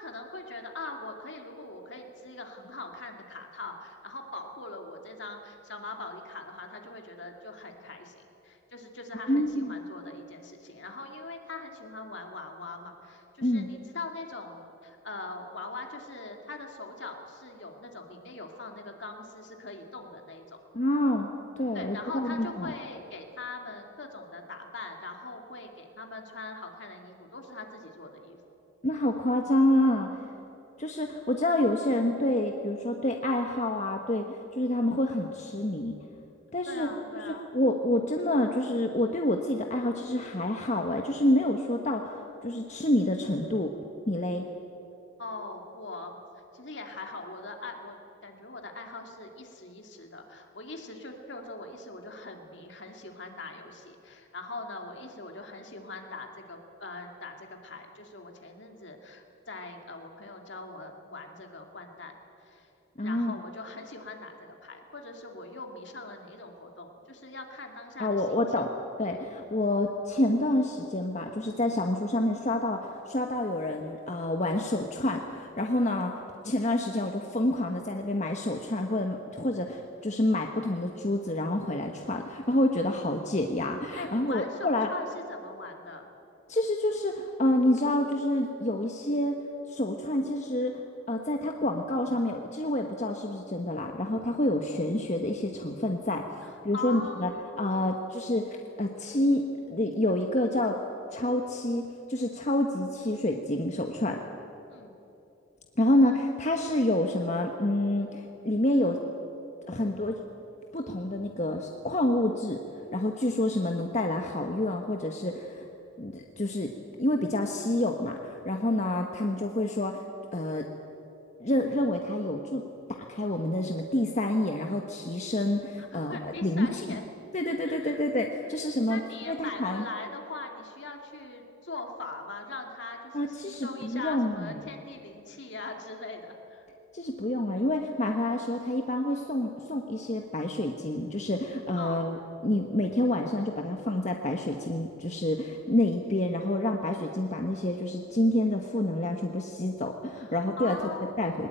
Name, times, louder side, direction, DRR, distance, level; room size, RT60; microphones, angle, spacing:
voice 1, 0.0-20.6 21.7-28.4 36.7-37.5 45.2-46.2 46.5-48.0 48.2-62.1 62.4-62.7 63.0-68.4 84.0-86.1 96.4-98.1 104.7-104.9 125.8-127.0 127.6-128.0 128.9-136.7 141.8-142.0 150.2-151.5, left 3 dB, 60° left, 3 dB, 2.5 m, -41 dB
voice 2, 9.3-9.7 13.4-13.7 20.7-21.3 21.6-22.7 28.8-30.2 30.8-35.9 36.5-36.9 37.3-43.7 44.1-44.5 63.0-63.3 68.0-68.7 69.0-84.9 86.5-89.4 89.7-90.7 91.1-96.2 96.6-97.3 97.6-100.8 101.1-104.2 105.8-109.0 109.7-110.2 110.7-112.6 112.9-115.7 116.0-116.7 117.0-120.0 120.3-120.7 121.4-122.6 122.9-126.8 127.3-129.0 129.3-129.8 133.1-134.6 136.9-142.2 142.4-150.8 151.2-151.5, left 1 dB, 35° left, 3 dB, 1.1 m, -28 dB
20.5 x 20.0 x 9.1 m, 2.9 s
head